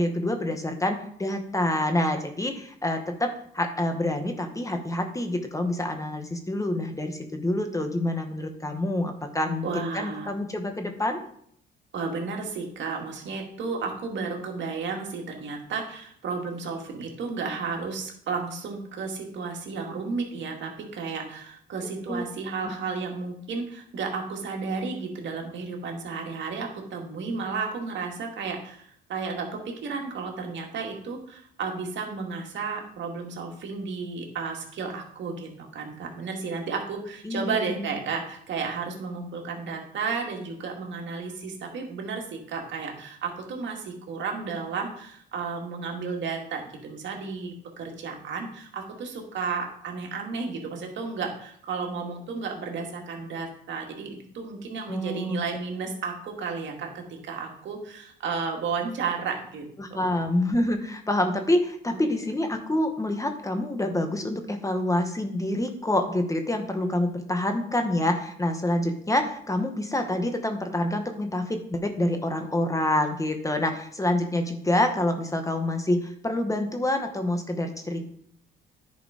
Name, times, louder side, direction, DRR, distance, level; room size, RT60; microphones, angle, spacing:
voice 1, 0.0-11.2 22.1-22.2 22.6-22.7 37.2-37.9 54.9-55.4 59.8-78.0, left 1 dB, 15° left, 6 dB, 1.2 m, -27 dB
voice 2, 9.6-10.3 11.9-60.0 61.9-62.0, right 4 dB, 70° right, 1 dB, 2.1 m, -33 dB
10.0 x 4.8 x 5.0 m, 0.66 s
cardioid pair, 90°, 20 cm